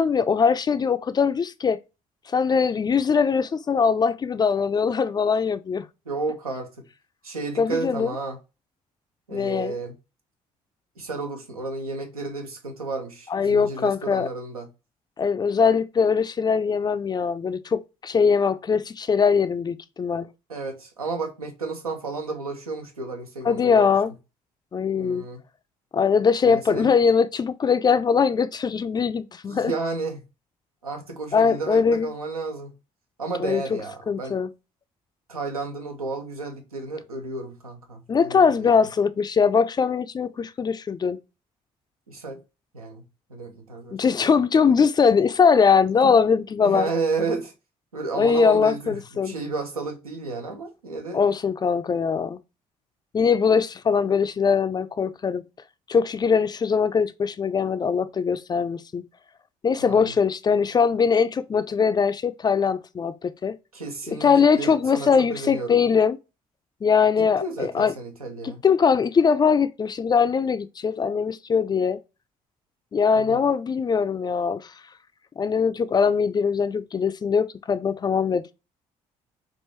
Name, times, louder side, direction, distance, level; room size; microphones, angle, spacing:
voice 1, 0.0-1.8 2.3-5.9 7.6-8.1 9.3-9.7 13.3-14.3 15.2-20.3 23.4-24.1 24.7-25.2 25.9-29.7 31.3-32.1 33.4-33.6 34.1-34.5 38.1-41.2 43.9-46.9 48.2-49.3 51.1-52.4 53.1-55.4 55.9-59.0 59.6-63.6 64.2-66.2 66.8-67.9 68.6-72.0 72.9-74.7 75.4-78.4, left 6 dB, 25° left, 0.3 m, -21 dB
voice 2, 6.1-6.8 7.2-8.4 9.3-9.9 11.0-14.7 20.5-23.9 25.0-25.4 26.4-26.9 29.5-30.2 30.8-32.8 33.2-34.4 35.3-38.8 42.1-42.4 42.7-43.0 43.3-44.0 46.0-46.1 46.6-47.5 47.9-51.2 59.8-60.2 63.7-65.8 67.1-68.6 73.1-73.4, right 3 dB, 85° right, 0.6 m, -32 dB
3.6 x 2.5 x 3.0 m
figure-of-eight pair, 45°, 18 cm